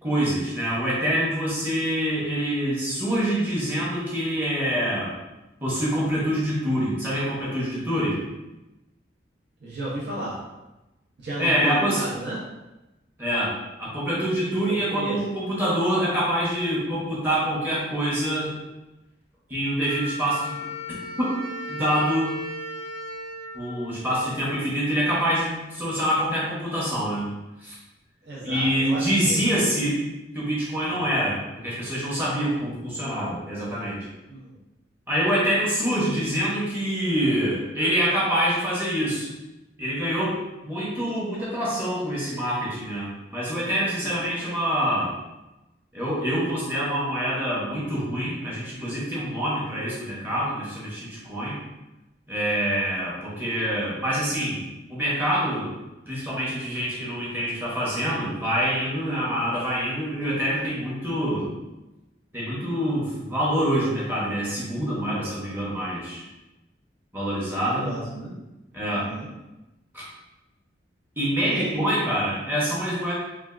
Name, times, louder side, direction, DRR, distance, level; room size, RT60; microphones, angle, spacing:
voice 1, 0.0-5.1 5.6-8.2 11.4-12.0 13.2-18.6 19.5-20.5 21.2-21.3 21.7-22.3 23.5-27.3 27.6-27.8 28.4-30.0 30.3-34.1 35.1-39.3 39.8-45.1 45.9-51.6 52.3-54.6 54.9-55.7 56.1-61.5 62.3-66.2 67.1-67.9 68.7-69.1 69.9-70.0 71.2-73.1, equal, 10° right, -7 dB, 0.8 m, -26 dB
voice 2, 9.6-10.4 11.2-12.4 14.5-15.2 28.2-29.4 30.9-31.2 34.3-34.6 44.0-44.4 67.6-68.4 68.9-69.3 71.5-71.7, right 1 dB, 70° right, -7 dB, 0.7 m, -34 dB
Wind instrument woodwind instrument, 19.8-24.6, left 1 dB, 35° left, 0.3 m, -36 dB
3.3 x 2.3 x 2.4 m, 1.0 s
head